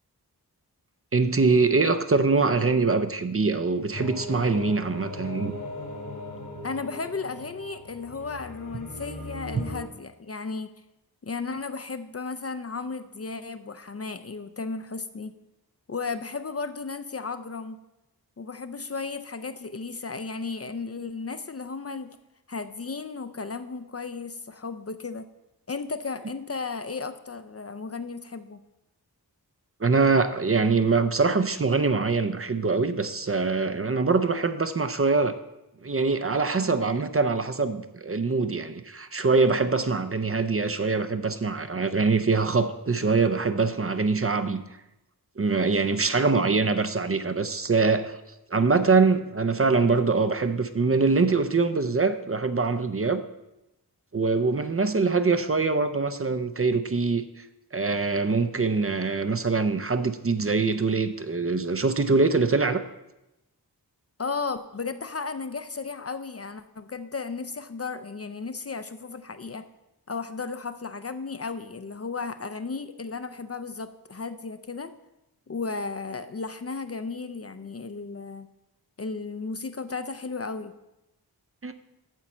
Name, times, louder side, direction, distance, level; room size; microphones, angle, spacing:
voice 1, 1.1-5.5 9.5-9.6 29.8-35.4 35.8-44.6 45.4-48.2 48.5-53.2 54.1-57.4 57.7-62.8 81.6-81.7, right 4 dB, 35° right, 0.5 m, -23 dB
sound 1, 3.9-9.8, left 1 dB, 70° left, 2.2 m, -38 dB
voice 2, 6.6-10.7 11.2-15.3 15.9-17.9 18.4-22.1 22.5-25.3 25.7-28.6 64.2-69.7 70.1-74.9 75.5-78.5 79.0-80.7, left 4 dB, 40° left, 0.5 m, -34 dB
9.0 x 4.4 x 7.2 m
wide cardioid pair, 60°, 40 cm